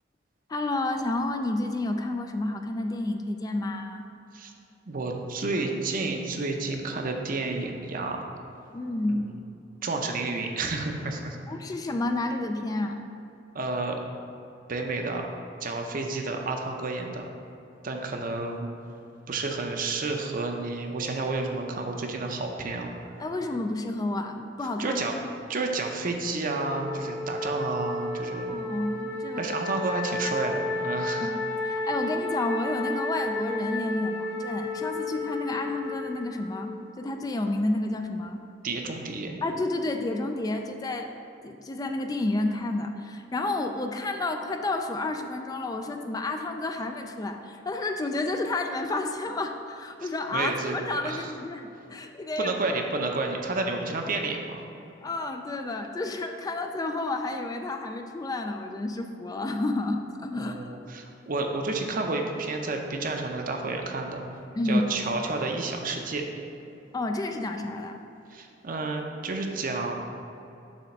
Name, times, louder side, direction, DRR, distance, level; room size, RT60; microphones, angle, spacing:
voice 1, 0.5-4.1 8.7-9.3 11.5-13.0 23.2-25.0 28.5-29.5 31.2-38.4 39.4-41.1 41.4-52.5 55.0-60.7 64.6-64.9 66.9-68.0, left 2 dB, 20° left, 5 dB, 0.3 m, -30 dB
voice 2, 4.9-8.2 9.1-9.4 9.8-11.4 13.5-14.0 14.7-15.3 15.6-17.3 17.8-18.7 19.3-23.1 24.8-25.2 25.5-28.6 29.4-31.3 38.6-39.4 50.0-50.8 51.0-51.3 52.4-54.6 60.4-64.2 64.6-66.2 68.3-69.9, right 3 dB, 50° right, 3 dB, 0.7 m, -30 dB
Wind instrument woodwind instrument, 26.5-36.9, left 2 dB, 75° left, 1.3 m, -32 dB
7.1 x 3.4 x 5.9 m, 2.8 s
head